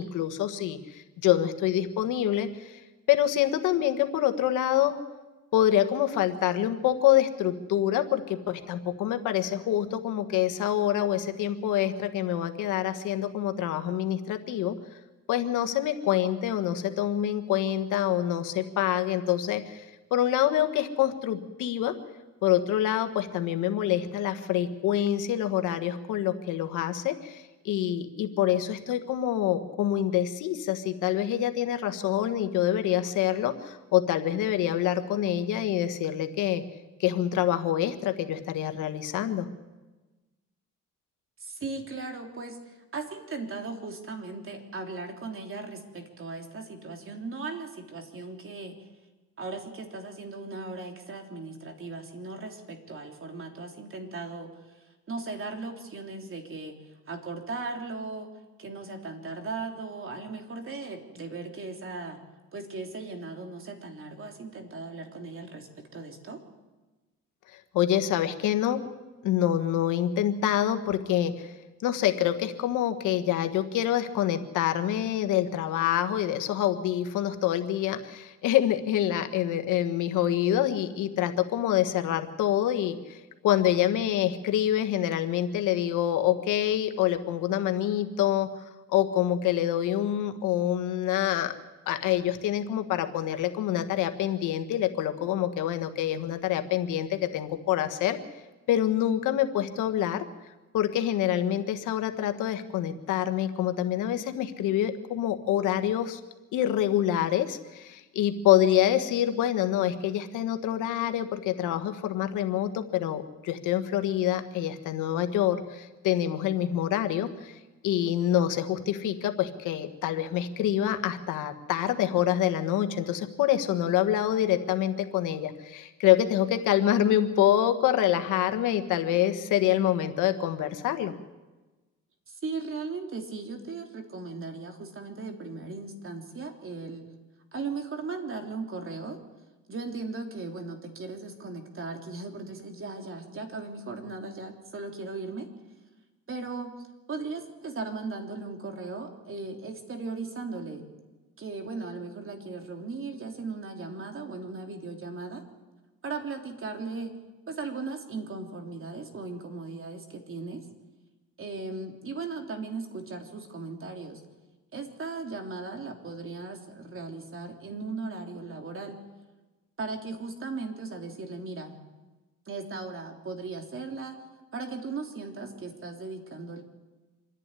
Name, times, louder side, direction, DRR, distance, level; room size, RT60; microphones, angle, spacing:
voice 1, 0.0-2.8 3.1-5.0 5.5-14.7 15.3-19.8 20.1-21.9 22.4-36.6 37.0-39.5 67.7-68.9 69.2-71.5 71.8-83.2 83.4-88.5 88.9-91.5 91.9-98.2 98.7-100.2 100.7-106.2 106.5-117.5 117.8-131.1, left 11 dB, 90° left, 7 dB, 1.5 m, -26 dB
voice 2, 41.4-48.9 49.4-58.3 58.6-62.2 62.5-66.4 132.3-137.0 137.5-139.2 139.7-145.5 146.3-150.8 151.4-155.4 156.0-157.1 157.5-160.7 161.4-164.2 164.7-169.0 169.8-171.8 172.4-174.2 174.5-176.6, right 3 dB, 45° right, 3 dB, 3.4 m, -37 dB
26.5 x 11.0 x 9.8 m, 1.2 s
cardioid pair, 90°, 30 cm